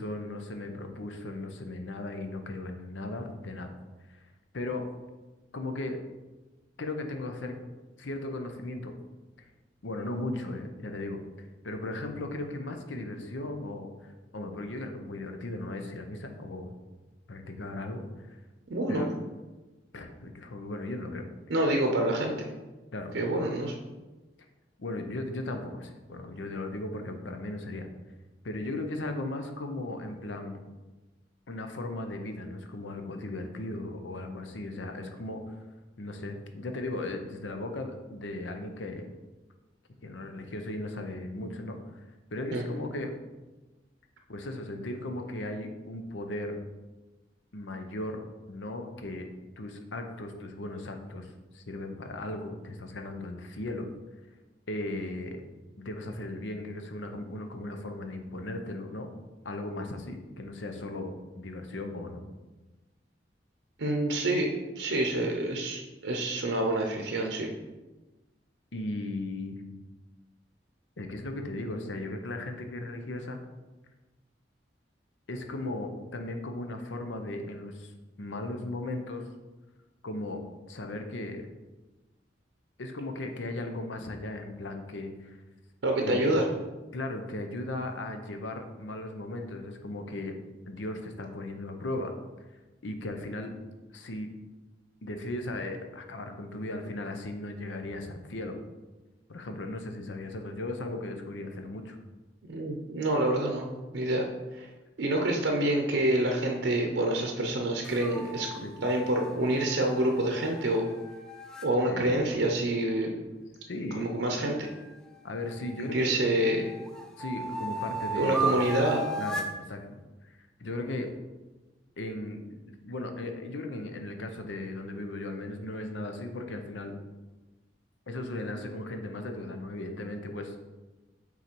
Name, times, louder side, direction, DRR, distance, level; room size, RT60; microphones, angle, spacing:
voice 1, 0.0-3.7 4.1-4.2 4.5-4.8 5.5-6.0 6.8-7.7 8.0-8.9 9.8-11.2 11.6-16.8 17.3-18.0 18.3-18.4 18.9-19.1 19.9-21.3 22.9-23.1 24.8-27.9 28.4-30.6 31.5-35.6 36.0-39.1 40.0-41.8 42.3-43.2 44.3-46.6 47.5-49.3 49.6-53.9 54.7-55.4 55.8-59.1 59.4-62.2 68.7-69.6 71.0-73.4 75.3-77.9 78.2-79.2 80.0-80.4 80.7-81.5 82.8-85.4 86.0-86.3 86.9-90.4 90.7-92.1 92.8-93.5 93.9-94.3 95.0-98.6 99.3-102.0 108.6-108.7 111.9-112.2 113.7-114.1 115.2-116.3 117.2-118.4 119.2-119.9 120.2-121.1 122.0-127.0 128.1-130.6, left 2 dB, 90° left, 5 dB, 0.8 m, -37 dB
voice 2, 18.7-19.0 21.5-22.5 23.1-23.7 42.5-42.6 63.8-64.5 64.8-67.5 85.8-86.5 102.5-103.7 103.9-104.3 104.5-104.7 105.0-110.9 111.6-113.3 113.9-114.7 115.8-116.7 118.1-119.2, right 1 dB, 75° right, 2 dB, 0.7 m, -27 dB
sound 1, 107.8-111.7 114.6-115.9 116.4-119.6, right 2 dB, 5° left, 0.6 m, -36 dB
6.0 x 4.0 x 4.5 m, 1.2 s
head